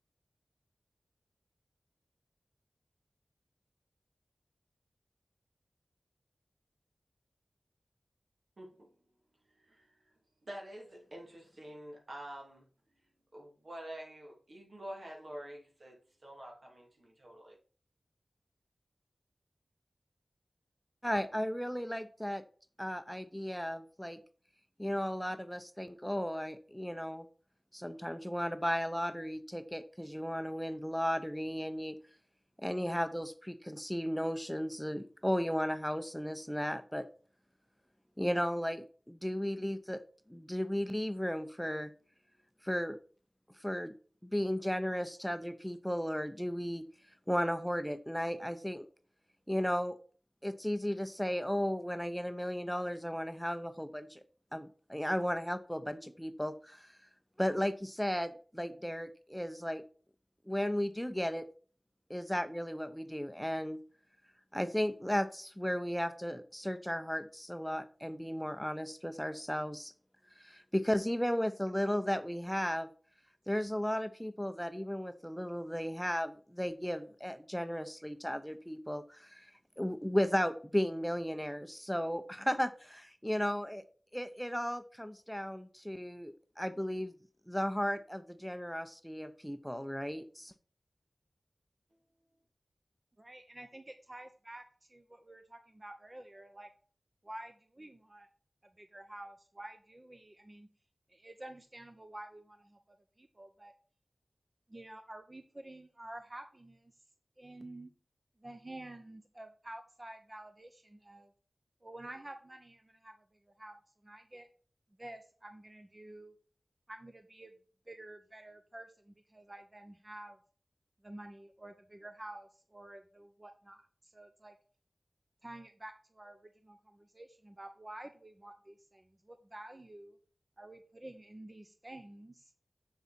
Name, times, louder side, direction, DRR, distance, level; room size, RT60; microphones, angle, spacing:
voice 1, 9.5-10.0 10.4-12.7 13.3-17.6, right 1 dB, 70° right, -1 dB, 2.6 m, -47 dB
voice 2, 21.0-22.4 22.8-24.2 24.8-27.2 27.7-32.0 32.6-37.1 38.2-40.0 40.3-41.9 42.6-43.0 43.6-43.9 44.2-46.8 47.3-48.8 49.5-50.0 50.4-54.2 54.5-56.9 57.4-59.8 60.5-61.4 62.1-63.8 64.5-69.9 70.4-72.9 73.5-79.5 79.8-83.8 84.1-87.1 87.5-90.5, equal, 5° left, 10 dB, 0.6 m, -35 dB
voice 3, 93.2-96.7 97.2-98.3 98.8-100.7 101.1-102.8 103.2-103.7 104.7-106.9 107.4-107.9 108.4-111.3 111.8-113.1 113.6-114.5 115.0-116.3 116.9-117.5 117.9-120.4 121.0-124.5 125.4-130.2 130.6-132.5, right 1 dB, 30° right, 6 dB, 0.9 m, -50 dB
7.3 x 6.9 x 4.2 m, 0.42 s
wide cardioid pair, 55°, 0 cm